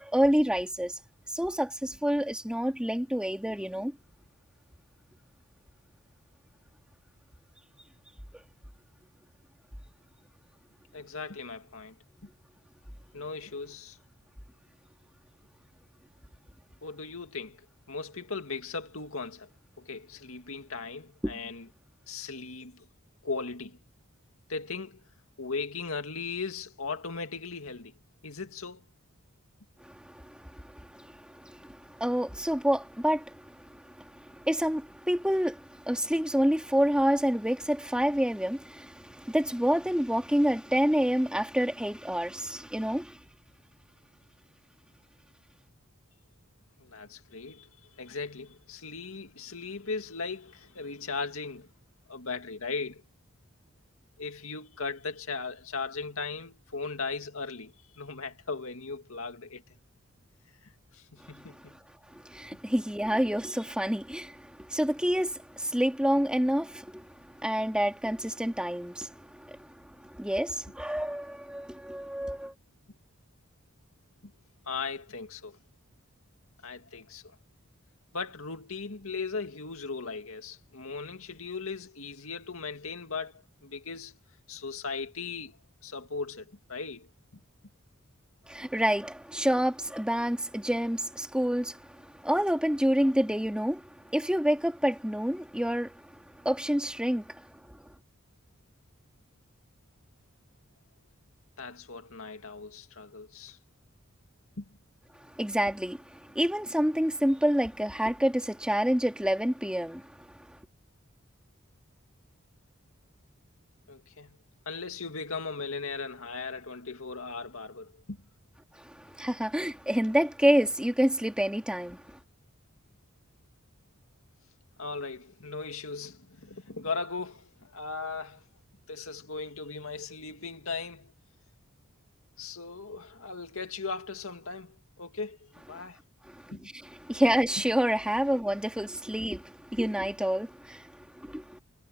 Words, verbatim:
early rises. So successful is not linked to either, you know. Exactly my point. No issues. What do you think? Most people mix up two concepts. Okay, sleeping time and sleep quality. They think waking early is automatically healthy. Is it so? Oh, so wha- but if some people uh, sleeps only four hours and wakes at five a m, that's worse than walking at ten a m after eight hours, you know. That's great. Exactly. Sleep sleep is like recharging a battery, right? If you cut the char- charging time, phone dies early, no matter when you plugged it in. Yeah, you're so funny. So the key is sleep long enough and at consistent times. Yes. I think so. I think so. But routine plays a huge role, I guess. Morning schedule is easier to maintain, but because society supports it, right? Right. Shops, banks, gyms, schools, all open during the day, you know. If you wake up at noon, your options shrink. That's what night owls struggles. Exactly. Even something simple like a haircut is a challenge at eleven p m. Okay. Unless you become a millionaire and hire a twenty-four hour barber. In that case, you can sleep anytime. All right, no issues. Gotta go. Uh, this is going to be my sleeping time. So I'll catch you after some time. Okay, bye. Yeah, sure. Have a wonderful sleep. Unite all.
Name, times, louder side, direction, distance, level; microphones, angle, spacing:
voice 1, 0.0-1.0 1.3-4.0 21.2-21.4 29.9-43.2 61.3-61.6 62.1-72.5 88.5-96.0 96.4-97.4 105.4-110.6 118.8-122.2 135.7-135.8 136.3-136.4 137.0-141.6, equal, 5° right, 2.4 m, -28 dB
voice 2, 10.9-12.0 13.1-14.0 16.8-19.5 19.8-21.7 22.1-22.8 23.2-23.8 24.5-25.0 25.4-27.9 28.2-28.8 46.8-51.7 52.1-53.0 54.2-59.6 60.6-61.8 74.2-74.3 74.7-75.6 76.6-77.4 78.1-84.2 84.5-87.1 101.6-103.6 104.6-104.7 113.9-114.4 114.7-118.2 124.8-128.4 128.9-131.1 132.4-136.0 136.5-136.7, left 4 dB, 80° left, 2.2 m, -38 dB
head